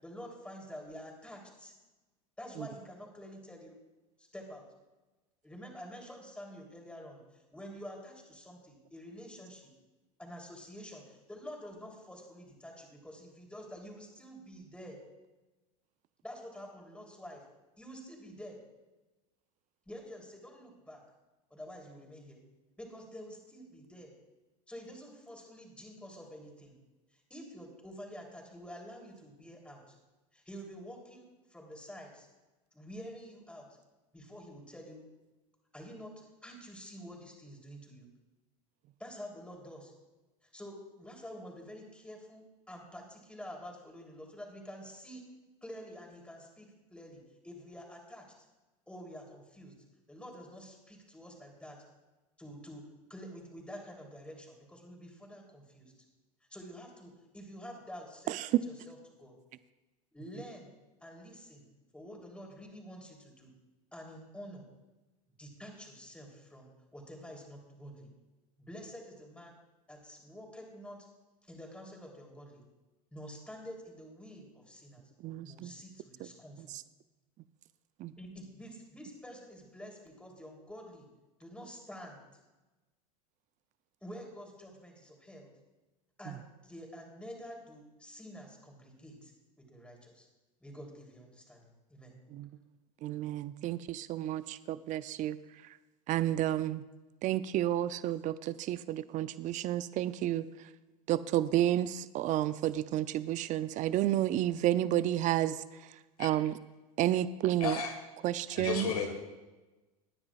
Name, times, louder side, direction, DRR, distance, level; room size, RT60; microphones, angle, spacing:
voice 1, 0.0-1.7 2.4-3.8 4.2-4.6 5.4-9.7 10.2-15.0 16.2-17.4 17.8-18.6 19.9-21.0 21.5-22.4 22.8-24.1 24.7-26.7 27.1-30.0 30.3-32.3 32.7-33.8 34.1-35.1 35.7-38.1 39.0-39.9 40.5-45.3 45.6-48.3 48.9-49.8 50.1-51.8 52.4-55.9 56.5-59.4 60.1-60.7 61.0-61.7 61.9-63.5 63.9-64.6 65.4-68.1 68.6-69.6 69.9-71.1 71.4-72.6 73.1-75.0 75.4-76.7 78.2-81.1 81.4-82.3 84.0-85.5 86.2-89.3 89.6-90.3 90.6-92.1, equal, 5° left, 0 dB, 3.6 m, -48 dB
voice 2, 58.3-58.6 75.2-75.7 78.0-78.1 92.3-92.5 93.0-95.4 96.1-96.8 97.2-100.5 101.1-105.6 106.2-106.5 107.0-107.8 108.2-108.9, right 13 dB, 40° right, 14 dB, 0.6 m, -31 dB
voice 3, 107.6-107.9 108.5-109.1, left 7 dB, 85° left, 3 dB, 2.6 m, -33 dB
20.0 x 9.6 x 2.5 m, 1.1 s
hypercardioid pair, 90°, 19 cm